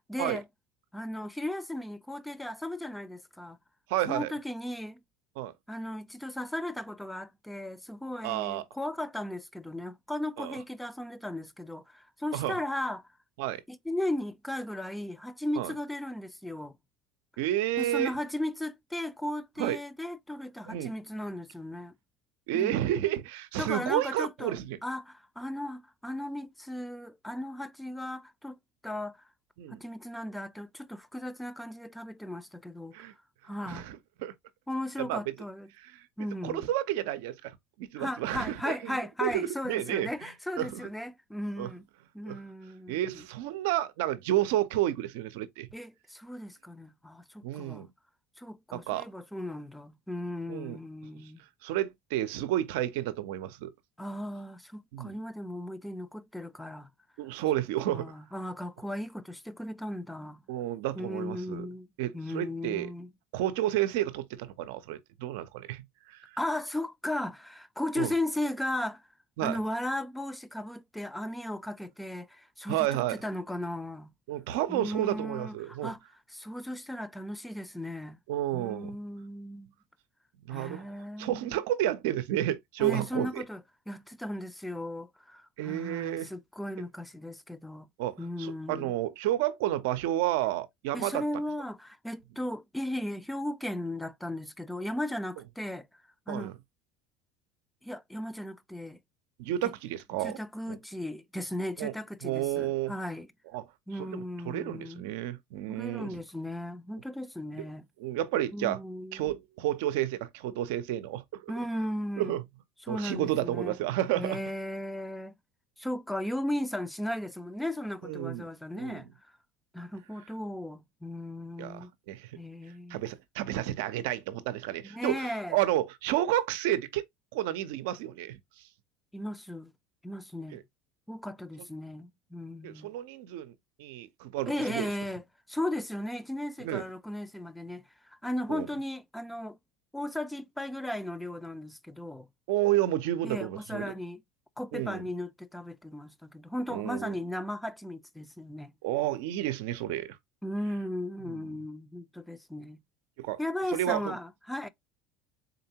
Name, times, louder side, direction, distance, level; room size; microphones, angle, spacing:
voice 1, 0.1-0.5 0.9-3.6 4.1-5.0 5.7-13.0 13.7-16.8 17.8-21.9 22.5-22.8 23.6-24.6 24.8-29.2 29.7-33.0 33.4-33.9 34.7-35.7 36.2-36.7 38.0-41.9 42.1-43.2 45.7-47.9 48.4-51.4 54.0-56.9 57.9-60.4 60.9-61.9 62.1-63.1 66.4-69.0 69.4-74.1 74.7-76.0 76.3-78.2 78.5-79.7 80.5-81.6 82.8-87.9 88.2-88.9 90.9-95.9 96.3-96.5 97.8-99.0 99.6-99.7 100.2-103.3 103.9-105.1 105.7-107.9 108.5-109.3 111.5-112.4 112.9-113.8 114.2-115.3 115.8-119.1 119.7-121.9 122.4-123.0 124.8-125.6 129.1-129.7 130.0-130.6 131.1-132.9 134.5-139.6 139.9-142.3 143.2-144.2 144.6-148.7 150.4-152.8 153.4-154.7, left 1 dB, 5° left, 0.5 m, -36 dB
voice 2, 3.9-4.3 5.4-5.5 8.2-8.6 10.4-10.6 12.3-12.6 13.4-13.6 15.6-15.7 17.4-18.1 19.6-19.8 20.7-20.9 22.5-24.8 29.6-29.8 32.9-33.1 33.7-34.3 35.0-35.2 35.8-36.0 36.4-40.3 40.6-40.8 41.6-41.7 42.2-42.4 42.9-45.7 47.4-47.9 48.7-49.1 50.5-50.8 51.6-53.7 54.9-55.1 57.2-58.1 60.5-61.7 62.0-62.9 63.3-65.8 66.1-66.4 68.0-68.1 69.4-69.6 72.7-73.2 74.3-75.9 78.3-78.9 80.5-80.9 81.2-83.4 85.6-86.3 88.0-91.2 96.3-96.5 99.4-100.4 100.7-100.8 101.8-101.9 102.2-102.9 103.5-103.6 104.0-106.1 108.0-108.8 109.1-111.5 112.2-112.4 112.9-114.4 118.0-118.5 118.8-119.1 121.6-122.4 122.9-127.0 127.3-128.4 130.5-130.6 132.6-133.5 133.8-134.9 136.6-136.8 138.5-138.7 142.5-143.9 144.7-145.1 146.7-147.2 148.8-150.2 151.3-151.4 153.2-153.4 153.7-154.1, right 13 dB, 75° right, 0.6 m, -31 dB
3.9 x 3.4 x 2.8 m
supercardioid pair, 90°, 0 cm